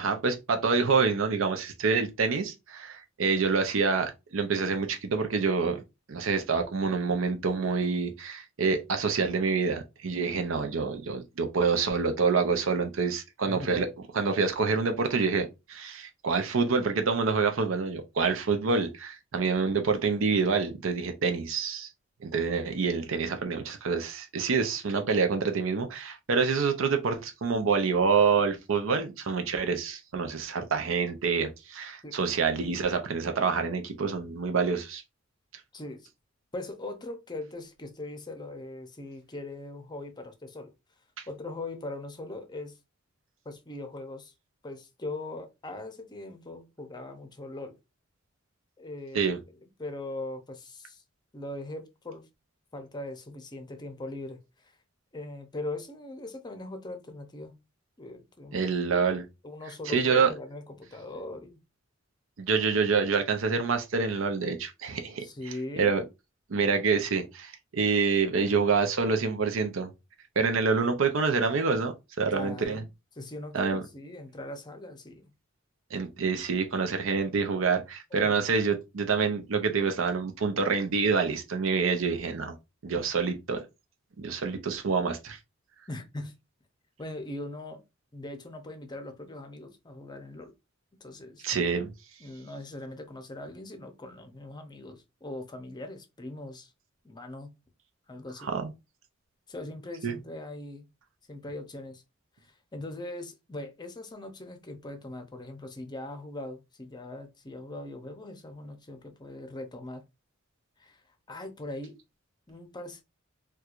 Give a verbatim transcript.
Ah, pues para todo el joven, ¿no? Digamos, este del tenis, eh, yo lo hacía, lo empecé a hacer muy chiquito porque yo, no sé, estaba como en un momento muy eh, asocial de mi vida y yo dije, no, yo, yo, yo puedo solo, todo lo hago solo. Entonces, cuando fui a, cuando fui a escoger un deporte, yo dije, ¿cuál fútbol? Porque todo el mundo juega fútbol, ¿no? Yo, ¿cuál fútbol? A mí es un deporte individual. Entonces dije, tenis. Entonces, y el tenis aprendí muchas cosas. Sí, es una pelea contra ti mismo, pero si esos otros deportes como voleibol, fútbol, son muy chéveres. Conoces a harta gente, Sí, socializas, aprendes a trabajar en equipo, son muy valiosos. sí. Pues otro que antes que usted dice, lo de si quiere un hobby para usted solo. Otro hobby para uno solo es, pues, videojuegos. Pues yo hace tiempo jugaba mucho LOL. Sí, eh, pero pues lo dejé por falta de suficiente tiempo libre. Eh, pero eso, eso también es otra alternativa. Eh, como el LOL. uno solo Sí, puede yo, jugar en el computador. y- yo, yo, yo, yo, yo alcancé a ser máster en LOL, de hecho. Sí, Pero mira que sí. Y, y yo jugaba solo cien por ciento. Pero en el LOL uno puede conocer amigos, ¿no? O sea, realmente claro. Si si uno quiere, también, sí, entrar a salas, sí. en- eh, sí, conocer gente y jugar. Pero no sé, yo, yo también, lo que te digo, estaba en un punto re individualista en mi vida. Yo dije, no, yo solito, yo solito subo a máster. Bueno, y uno, de hecho, uno puede invitar a los propios amigos a jugar en LOL. Entonces, Sí, no necesariamente conocer a alguien, sino con los mismos amigos o familiares, primos, hermanos, algo así. ajá, O sea, siempre, sí. siempre hay, siempre hay opciones. Entonces, bueno, esas son opciones que puede tomar. Por ejemplo, si ya ha jugado, si ya, si ya ha jugado videojuegos, esa es una opción que puede retomar. Hay por ahí un par.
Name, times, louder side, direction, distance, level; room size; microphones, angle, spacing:
voice 1, 0.0-5.8 6.1-13.9 14.1-21.9 22.2-35.0 49.1-49.4 58.5-59.2 59.9-60.3 62.4-65.2 65.8-66.0 66.5-69.9 70.4-72.8 73.5-73.8 75.9-82.5 82.8-83.6 84.2-85.4 91.4-91.9 98.4-98.7 100.0-100.2, right 5 dB, 75° right, 0.6 m, -27 dB
voice 2, 13.5-13.8 32.0-32.2 35.7-36.1 36.5-40.7 41.3-42.8 43.4-44.3 44.6-47.8 48.8-51.0 51.3-52.3 52.7-54.7 55.1-57.6 58.0-58.8 59.4-61.6 65.2-65.9 72.3-72.8 73.1-75.3 78.2-78.4 85.9-86.3 87.0-87.8 88.1-90.5 91.0-91.5 92.2-96.7 97.0-97.5 98.1-98.5 99.5-100.9 101.3-102.0 102.4-110.0 110.8-111.0 111.3-112.0 112.5-113.0, left 2 dB, 20° left, 0.6 m, -40 dB
4.4 x 2.3 x 2.4 m
head